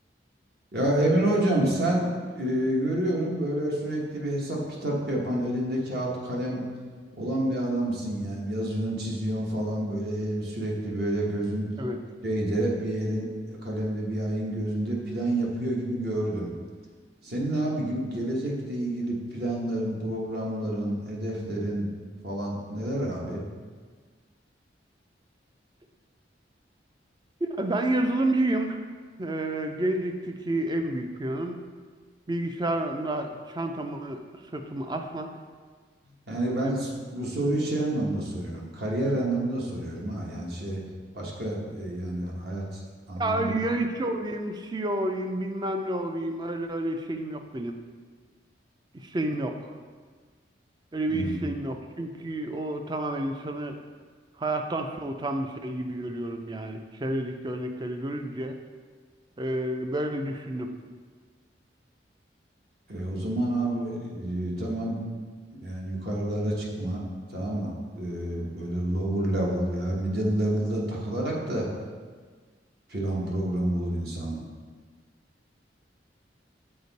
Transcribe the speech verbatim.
Ya Emin Hocam sen e, görüyorum böyle sürekli bir hesap kitap yapan elinde kağıt kalem olan bir adamsın yani yazıyorsun çiziyorsun falan böyle sürekli böyle gözün Evet. şeyde bir elin kalemde bir ayın gözünde plan yapıyor gibi gördüm. Senin abi gibi gelecekle ilgili planların, programların, hedeflerin falan neler abi? Ya ben yazılımcıyım. Ee, gelecekteki en büyük planım bilgisayarla çantamı sırtıma atmak. Yani ben bu soruyu şey anlamda soruyorum. Kariyer anlamında soruyorum ha. Yani şey başka e, yani hayat Ya anlamında. yönetici olayım, C E O olayım, bilmem ne olayım. Öyle öyle şeyim yok benim. İsteğim yok. Öyle bir Hmm. isteğim yok. Çünkü o tamamen insanı hayattan soğutan bir şey gibi görüyorum yani. Çevredeki örnekleri görünce e, böyle düşündüm. E, o zaman abi e, tamam yani yukarılara çıkma tamam mı? E, böyle lower level veya middle level'da takılarak da plan program olur insan.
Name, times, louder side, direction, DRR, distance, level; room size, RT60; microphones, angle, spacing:
voice 1, 0.7-6.6 7.2-11.7 12.2-16.5 17.2-21.9 22.2-23.4 36.3-40.8 41.1-42.8 43.1-43.5 51.1-51.4 62.9-65.0 65.6-67.0 67.3-71.7 72.9-74.4, right 1 dB, 60° right, -3 dB, 1.2 m, -28 dB
voice 2, 27.4-28.8 29.2-31.6 32.3-34.2 34.5-35.3 43.2-47.8 49.0-49.7 50.9-53.8 54.4-58.6 59.4-60.7, right 1 dB, 25° right, 5 dB, 0.4 m, -30 dB
6.8 x 4.4 x 4.0 m, 1.5 s
head